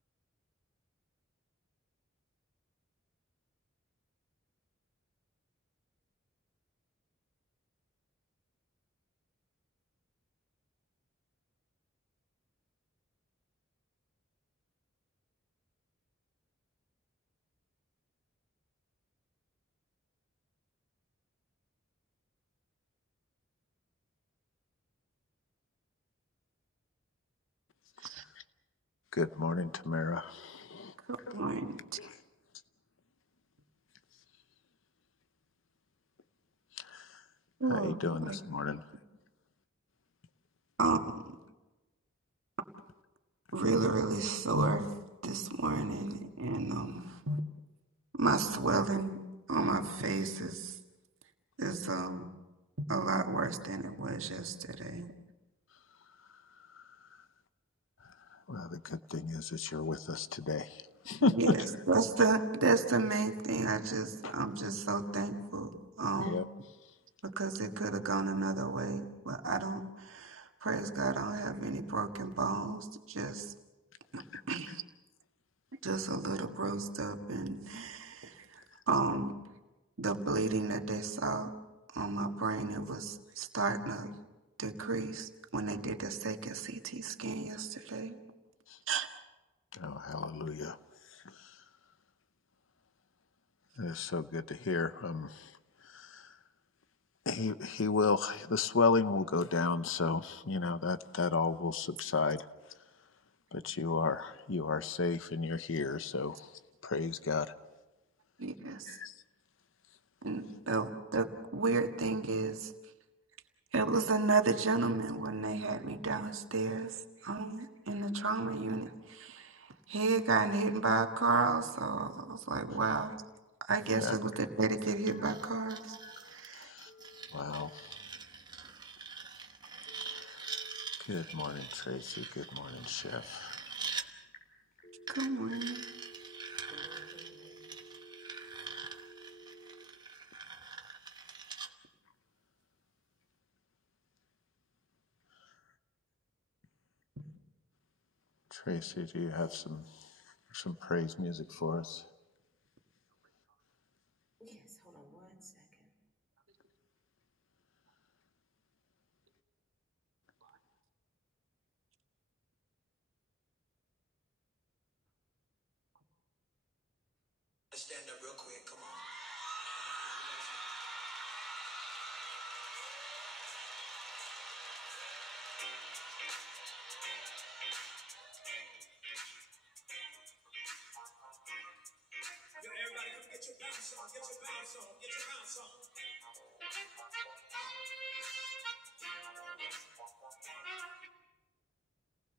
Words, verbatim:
Good morning, Tamara. Good morning. How are you doing this morning? Um, really, really sore this morning, and um, my swelling on my face is is um a lot worse than it was yesterday. Well, the good thing is that you're with us today. Yes, that's the that's the main thing. I just I'm just so thankful. Um, yep. Because it could have gone another way, but I don't. Praise God, I don't have any broken bones. Just just a little bruised up, and um the bleeding that they saw on my brain, it was starting to decrease when they did the second C T scan yesterday. Oh, hallelujah. It is so good to hear. Um, he he will, the swelling will go down, so, you know, that, that all will subside. But you are, you are safe and you're here, so praise God. Yes. And the, the weird thing is, it was another gentleman when they had me downstairs um, in the trauma unit. He had gotten hit by a car, so I was like, wow, I guess yeah. It was the day to get hit by cars. Wow. Good morning, Tracy. Good morning, Chef. Good morning. Tracy, do you have some some praise music for us? Yes, hold on one second. Stand up real quick, come on. Yo, everybody, come get your bounce on, get your bounce on, get your bounce on.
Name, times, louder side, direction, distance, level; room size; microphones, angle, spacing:
voice 1, 29.1-30.9 32.0-32.2 36.8-37.2 37.7-38.8 56.7-56.8 58.3-61.6 64.2-64.3 66.2-66.5 74.3-74.4 88.7-88.8 89.7-90.8 91.1-91.6 93.8-95.5 95.8-96.3 97.3-102.4 103.5-106.5 106.8-107.5 108.9-109.1 124.0-124.1 126.5-126.9 127.3-128.0 130.1-130.6 131.0-133.5 148.5-150.1 150.5-152.1, left 4 dB, 70° left, 0.8 m, -34 dB
voice 2, 31.3-31.8 37.6-38.4 40.8-41.0 43.5-44.9 45.2-47.4 48.1-49.2 49.5-50.8 51.6-52.3 52.9-55.1 61.2-66.5 67.2-73.5 74.1-74.8 75.8-78.5 78.9-79.4 80.0-81.5 81.9-84.1 84.6-88.2 88.9-89.1 108.4-108.9 110.2-112.7 113.7-117.0 117.2-119.5 119.9-123.1 123.7-126.0 126.3-126.7 135.1-135.8, right 3 dB, 85° right, 1.7 m, -32 dB
Telephone, 124.3-126.3 126.9-127.9 129.9-130.9 131.1-131.6 133.2-133.9 134.3-134.4 134.8-139.8, equal, 45° left, 6.3 m, -54 dB
sound 1, 125.1-134.1 135.1-141.7, right 5 dB, 20° right, 1.2 m, -45 dB
voice 3, 136.7-137.8 154.4-155.9 167.7-191.1, right 2 dB, ahead, 3.9 m, -46 dB
30.0 x 19.5 x 6.8 m
head